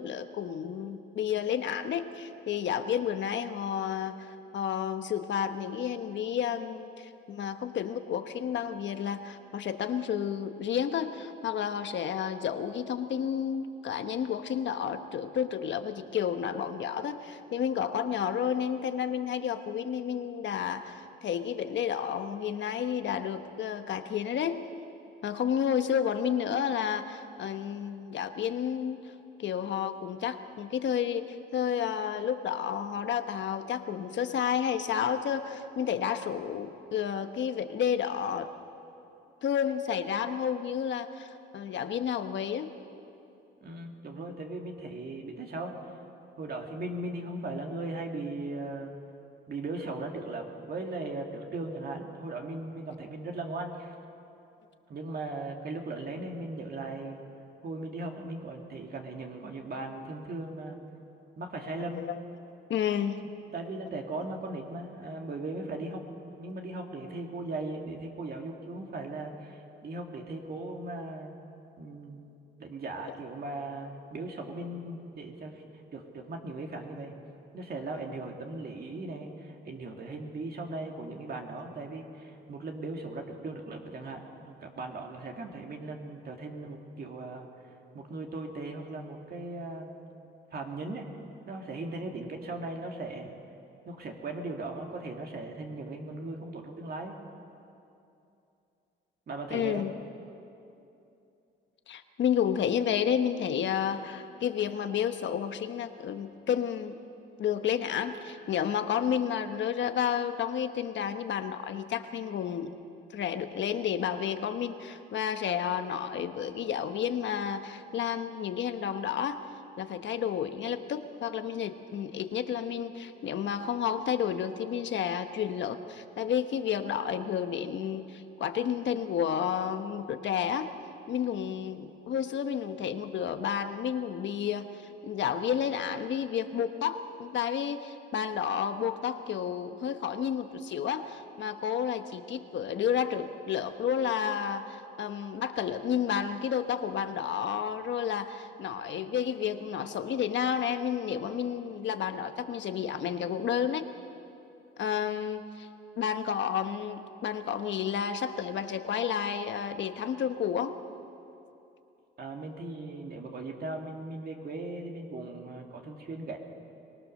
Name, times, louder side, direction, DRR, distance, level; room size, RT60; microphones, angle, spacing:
voice 1, 0.0-24.7 25.2-29.0 29.4-38.5 39.4-42.7 62.0-62.2 62.7-63.2 99.5-99.9 101.9-106.9 107.4-112.7 113.1-119.4 119.8-130.7 131.1-134.7 135.0-153.9 154.8-155.7 156.0-160.8, left 8 dB, 65° left, 8 dB, 1.2 m, -31 dB
voice 2, 43.6-45.8 46.4-49.0 49.5-53.9 54.9-57.2 57.6-60.8 61.4-62.1 63.5-66.0 66.4-71.3 71.8-77.1 77.5-87.5 87.9-90.0 90.5-91.0 91.5-93.3 93.9-97.2 99.3-99.8 162.2-166.4, right 2 dB, 50° right, 2 dB, 2.4 m, -38 dB
23.5 x 19.0 x 6.6 m, 2.7 s
cardioid pair, 90°, 20 cm